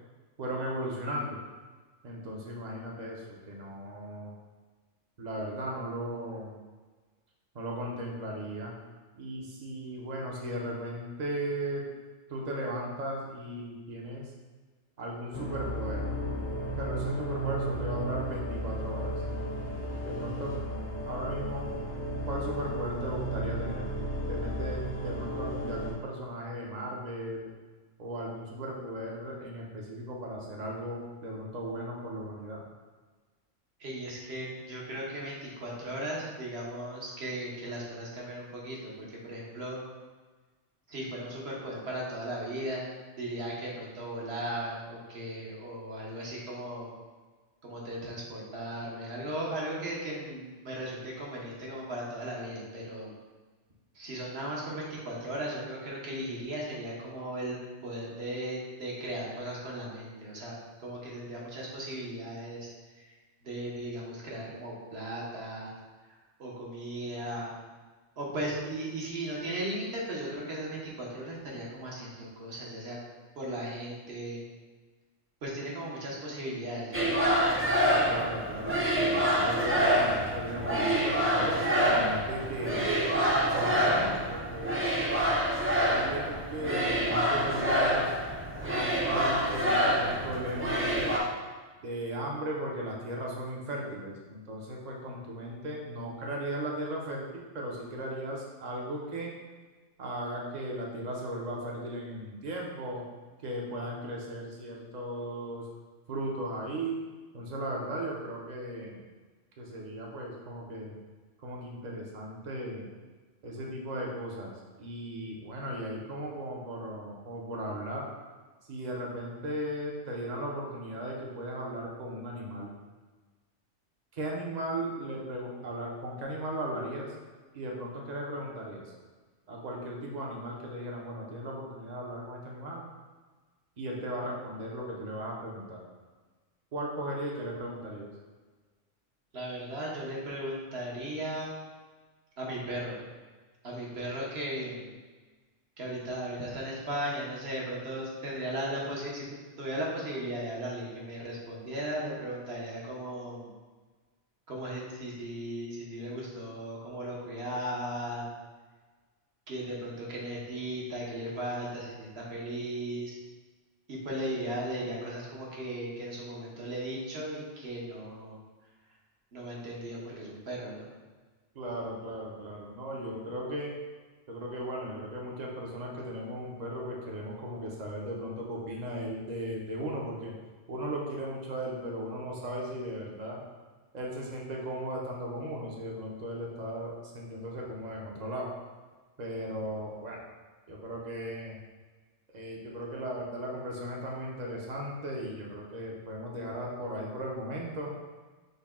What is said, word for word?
fueron evolucionando. Entonces imagínate eso, que no, la verdad no lo, no lo contemplaría. Y si, bueno, si de repente tú te levantas y tienes algún superpoder, pero ese superpoder solo te va a durar veinticuatro horas. De pronto, ahora mismo, ¿cuál superpoder te gustaría tener? ¿Tener de, de pronto de algún personaje de Marvel o algún superpoder en específico para hacer algo de pronto bueno por la humanidad? Y es que yo creo que veinticuatro horas, digamos que, que las cosas cambian un poquito, porque por ejemplo, si fuera un superpoder para toda la vida, diría que de pronto volar o que, o algo así como, como teletransportarme, algo, algo que, que m- me resulte conveniente como para toda la vida, pero si son nada más por veinticuatro horas, yo creo que lo que elegiría sería como el poder de, de crear cosas con la mente, o sea, como que tendría muchas posibilidades de, de, digamos, crear como plata o comida. O pues, y, y si no tiene límite, pues yo creo que esas veinticuatro horas estaría como haciendo cosas, ya sea por la gente, pues tiene como muchas posibilidades, ya sea Claro, claro. Sería, sería buenísimo. Imagínate que, eh, imagínate que de repente fueras una isla que no tenga problemas de hambre porque las tierras son infértiles. Entonces, pues con tu mente no crearías la tierra fértil, pero sí crearías algo que haga que la tierra se vuelva fértil en un tiempo, que puedan crecer ciertos frutos ahí. Entonces, la verdad, yo creo que, que sería pues como que, como que interesante ese tipo de cosas. Y bueno, y ahí como, como por, como por hablar, si de repente te dieran la oportunidad de que puedas hablar con un animal, ¿qué animal le pregun- hablar, con qué animal hablarías? Y de pronto, ¿qué le preguntarías? A cualquier tipo de animal que te dijeran, bueno, tienes la oportunidad de hablar con este animal y él te va a responder lo que tú le vas a preguntar. ¿Cuál cogerías y qué le preguntarías? la verdad, yo le preguntaría a mi perro, a mi perro que, que ahorita, ahorita está en España, no sé, de pronto tendría la, la posi- si tuviera la posibilidad de hablarle y que me respondiera, le preguntaría cómo, cómo si, si, si, si, si le gustó, cómo lo cuidaba, que de pronto qué necesita, qué le falta, si, si está feliz. Y pues le diría, le diría cosas como que, que en su momento le he dicho y que no, no me ha entendido porque es un perro, ¿no? Claro, claro, claro. No, yo creo que, yo creo que bueno, yo creo que muchas personas que tenemos un perro, pues queremos como que saber de pronto qué opina él de, de uno, porque uno lo quiere mucho a él, pero uno no sabe si de verdad él se siente cómodo estando con uno, si de pronto él está sintiéndose cómodo en otro lado. Pero bueno, yo creo que, eh, yo creo que la verdad la conversación está muy interesante y yo creo que podemos dejarla por ahí por el momento.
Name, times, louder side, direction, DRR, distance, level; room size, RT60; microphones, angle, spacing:
voice 1, 0.4-1.4 2.0-4.3 5.2-6.6 7.5-8.8 9.1-11.8 12.3-14.3 15.0-16.0 16.8-19.2 20.0-20.5 21.0-21.7 22.3-23.8 24.3-27.5 28.0-32.6 78.0-82.9 83.5-84.8 85.8-88.2 88.7-91.2 91.8-99.3 100.0-103.1 103.4-105.7 106.1-107.0 107.3-109.0 109.6-111.0 111.4-112.9 113.4-118.1 118.7-122.7 124.1-127.1 127.5-128.9 129.5-132.9 133.8-135.8 136.7-138.1 171.5-173.7 174.3-180.3 180.7-183.4 183.9-188.5 189.2-190.3 190.7-191.6 192.3-197.9, right 1 dB, 40° right, -2 dB, 0.8 m, -36 dB
sound 1, 15.3-25.9, right 1 dB, 85° left, 1.6 m, -34 dB
voice 2, 33.8-39.8 40.9-46.9 47.6-53.1 53.9-57.6 57.8-62.7 63.0-63.1 63.4-65.7 66.4-67.5 68.2-73.0 73.4-74.4 75.4-77.3 139.3-141.5 142.4-143.0 143.6-144.9 145.8-149.2 149.6-153.5 154.5-158.3 159.5-163.1 163.9-168.4 169.3-170.9, right 1 dB, 60° right, -4 dB, 1.3 m, -37 dB
sound 2, 76.9-91.2, equal, 20° right, 0.3 m, -27 dB
6.6 x 2.2 x 3.6 m, 1.3 s
omnidirectional pair, 1.2 m